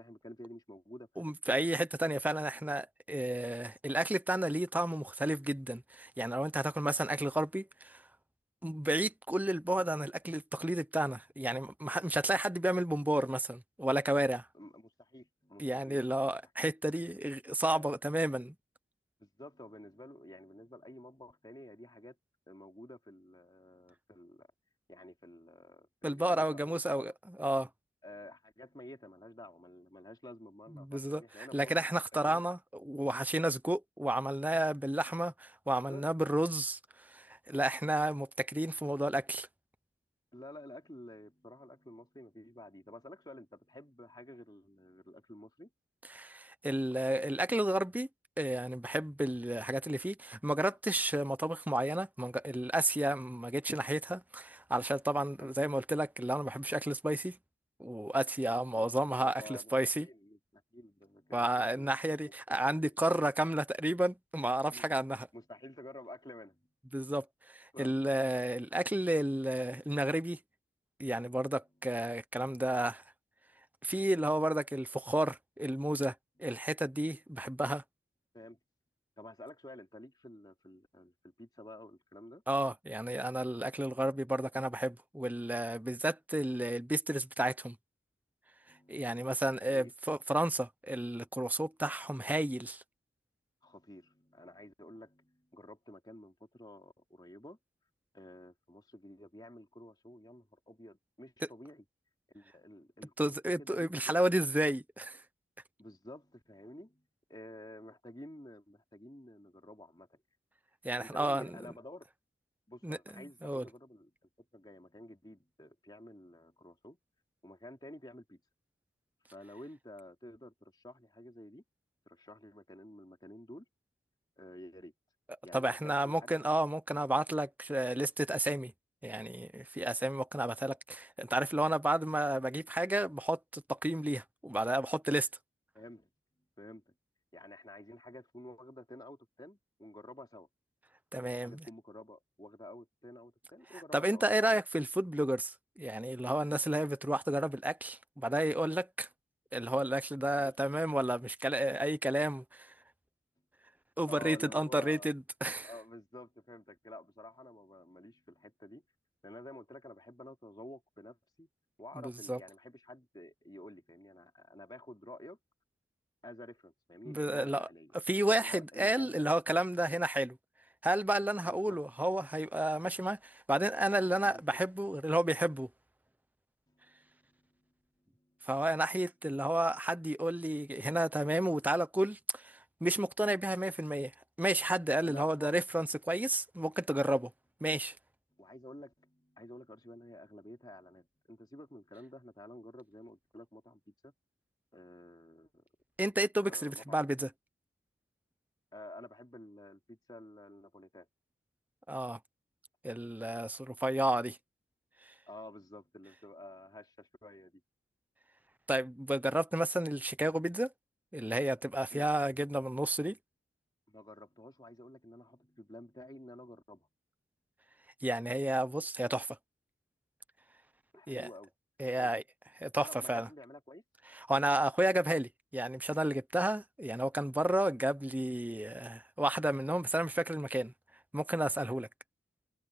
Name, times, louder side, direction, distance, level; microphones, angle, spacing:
voice 1, 0.0-1.6 14.5-16.0 16.6-16.7 17.7-17.9 19.2-22.2 22.5-24.5 24.9-27.1 28.0-32.5 35.7-36.1 40.3-45.7 55.4-55.5 58.7-59.7 60.0-61.5 61.8-62.3 62.8-62.9 64.7-64.9 65.3-66.7 67.7-68.0 78.3-78.6 79.2-82.4 86.0-86.1 88.7-89.9 93.6-97.6 98.1-101.8 102.3-104.1 105.8-110.2 111.0-112.1 112.7-117.0 117.4-118.4 119.3-121.6 122.1-123.7 124.4-124.9 125.4-126.3 135.7-136.1 136.4-136.9 137.3-140.5 141.2-144.6 150.4-150.5 154.1-155.1 155.6-158.9 159.2-161.5 161.8-165.4 166.2-167.9 168.4-169.2 171.4-171.8 174.2-174.4 176.7-178.5 185.0-185.6 188.3-194.1 194.7-195.6 196.1-197.3 198.7-201.1 205.3-207.6 211.9-212.1 213.9-216.9 220.9-221.5 222.0-222.1 222.7-223.8, left 1 dB, 20° left, 3.3 m, -51 dB
voice 2, 1.2-8.0 8.6-14.5 15.6-18.5 26.0-27.1 27.4-27.7 30.9-31.2 31.5-36.8 37.1-39.5 46.1-48.1 48.4-57.4 57.8-60.1 61.3-65.3 66.9-70.4 71.0-73.0 73.8-76.1 76.4-77.8 82.5-87.7 88.9-92.8 103.2-105.2 110.8-111.5 112.8-113.0 113.4-113.7 125.5-128.7 129.0-135.3 141.1-141.6 143.9-149.1 149.5-152.7 154.0-155.7 162.3-162.4 167.1-167.7 168.1-170.4 170.8-175.7 178.4-184.1 184.4-187.3 187.6-187.9 196.0-197.3 201.9-202.2 202.8-204.4 208.7-210.7 211.1-213.2 218.0-219.4 221.1-221.3 221.8-222.2 222.6-223.3 224.3-230.7 231.1-231.9, right 1 dB, 10° right, 0.7 m, -32 dB
head